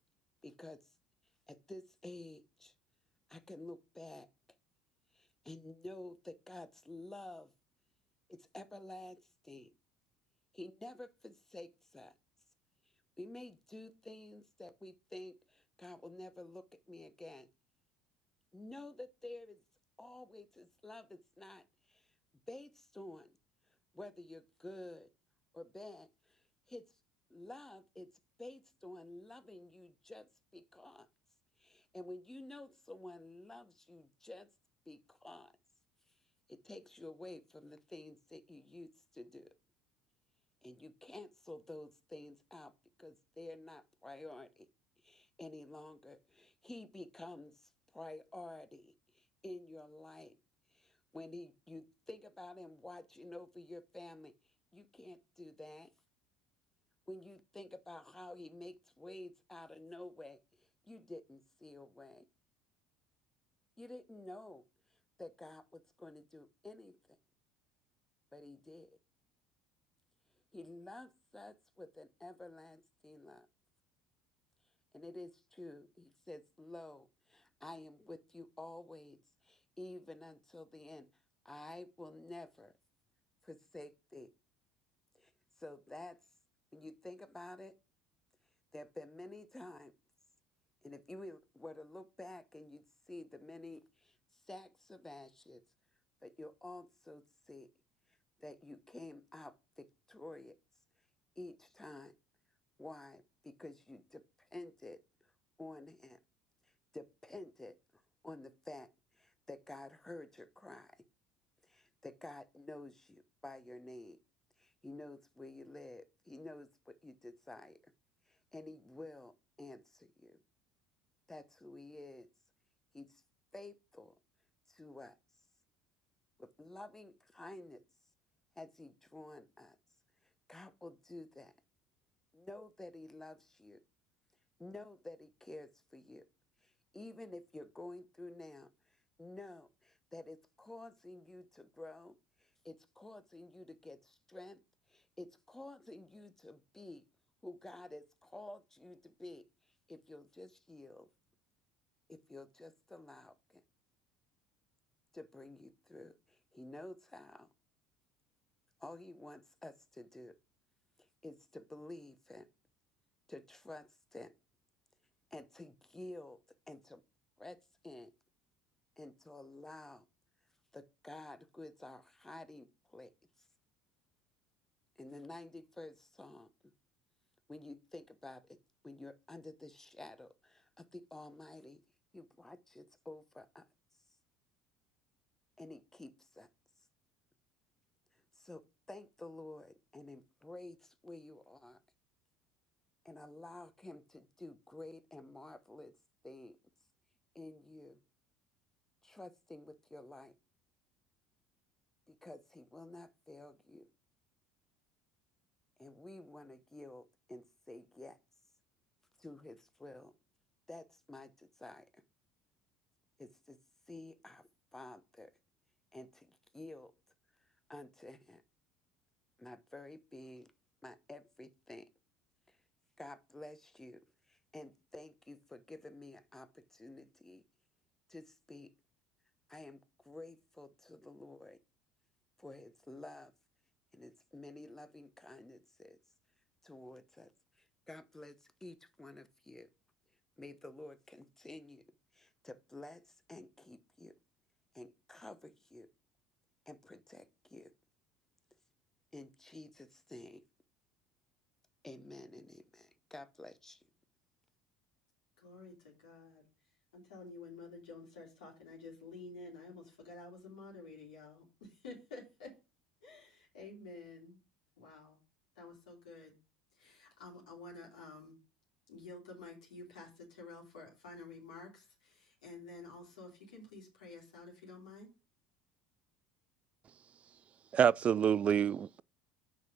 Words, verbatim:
because at this age, I can look back and know that God's love is everlasting. He never forsakes us. We may do things that we think God will never look at me again. Know that there is always His love. It's not based on whether you're good or bad. His love is based on loving you just because. And when you know someone loves you just because, it takes you away from the things that you used to do. And you cancel those things out because they're not priority any longer. He becomes priority in your life. When he, you think about Him watching over your family, you can't do that. When you think about how He makes ways out of no way, you didn't see a way. You didn't know that God was going to do anything, but He did. He loves us with an everlasting love. And it is true. He says, lo, I am with you always, even until the end. I will never forsake thee. So that's, when you think about it, there have been many times, and if you were to look back and you'd see the many sacks of ashes, but you'll also see that you came out victorious each time. Why? Because you depended on Him, depended on the fact that God heard your cry, that God knows you by your name. He knows where you live. He knows what you desire, and He will answer you. That's who He is. He's faithful to us. With loving kindness has He drawn us. God will do that. Know that He loves you. Know that He cares for you. Even if you're going through now, know that it's causing you to grow. It's causing you to get strength. It's causing you to be who God has called you to be. If you'll just yield, if you'll just allow Him to bring you through. He knows how. All He wants us to do is to believe Him, to trust Him, and to yield and to press in and to allow the God who is our hiding place. In the ninety-first Psalm, when you think about it, when you're under the shadow of the Almighty, He watches over us and He keeps us. So thank the Lord and embrace where you are and allow Him to do great and marvelous things in you, trusting with your life, because He will not fail you. And we want to yield and say yes to His will. That's my desire, is to see our Father and to yield unto Him. My very being, my everything. God bless you, and thank you for giving me an opportunity to speak. I am grateful to the Lord for His love and His many loving kindnesses towards us. God bless each one of you. May the Lord continue to bless and keep you and cover you and protect you. In Jesus' name, amen and amen. God bless you. Glory to God. I'm telling you, when Mother Jones starts talking, I just lean in. I almost forgot I was a moderator, y'all. Amen. Wow. That was so good. I, I want to um, yield the mic to you, Pastor Terrell, for final remarks. And then also, if you can please pray us out, if you don't mind. Absolutely.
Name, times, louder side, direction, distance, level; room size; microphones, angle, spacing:
voice 1, 0.4-0.8 1.5-2.7 3.3-4.3 5.1-7.5 8.3-9.7 10.5-12.1 13.2-17.5 18.5-19.6 20.0-22.1 22.5-23.3 23.9-25.1 25.5-26.9 27.3-28.1 28.4-31.1 31.6-34.5 34.9-35.5 36.5-39.5 40.6-42.7 43.0-44.7 45.0-50.4 50.7-54.3 54.7-55.9 57.1-62.3 63.8-64.6 65.2-67.0 68.3-68.9 70.5-73.5 74.9-81.1 81.4-82.7 83.4-84.3 85.2-85.3 85.6-86.2 86.7-87.7 88.7-89.9 90.8-95.6 96.2-97.7 98.4-100.6 101.4-102.1 102.8-105.0 105.6-106.2 106.9-108.9 109.1-111.0 111.7-114.2 114.6-117.9 118.3-120.4 121.3-122.3 122.9-123.2 123.5-124.1 124.7-125.1 126.4-127.8 128.6-129.8 130.5-131.5 132.3-133.8 134.6-136.3 136.6-138.7 139.2-144.6 144.9-147.0 147.4-149.5 149.9-151.1 152.1-153.6 155.1-157.5 158.8-160.3 161.2-162.5 163.3-164.3 165.3-166.4 166.7-167.0 167.4-167.6 167.8-168.1 169.0-170.1 170.7-173.1 175.0-176.7 177.5-178.6 178.8-181.8 182.1-183.7 185.6-186.5 188.4-191.8 193.0-196.0 196.2-196.6 197.3-198.0 199.0-200.3 202.1-203.9 205.8-208.2 209.2-210.1 210.7-212.0 213.2-213.6 213.9-215.3 215.9-216.9 217.7-218.4 219.4-220.5 220.8-221.9 222.5-222.6 223.0-224.0 224.3-227.4 228.1-228.7 229.5-231.6 232.4-233.3 233.9-236.0 236.6-237.3 237.6-239.7 240.4-241.9 242.1-244.2 244.7-245.9 246.7-247.7 249.1-250.4 251.8-253.9, left 2 dB, 10° left, 1.0 m, -51 dB
voice 2, 255.4-256.4 256.9-262.5 263.0-264.4 264.8-265.2 265.5-266.4 266.7-268.4 268.9-275.1, left 3 dB, 70° left, 3.2 m, -51 dB
voice 3, 277.7-279.0, right 8 dB, 30° right, 0.3 m, -27 dB
6.2 x 6.0 x 6.1 m
figure-of-eight pair, 65°, 4 cm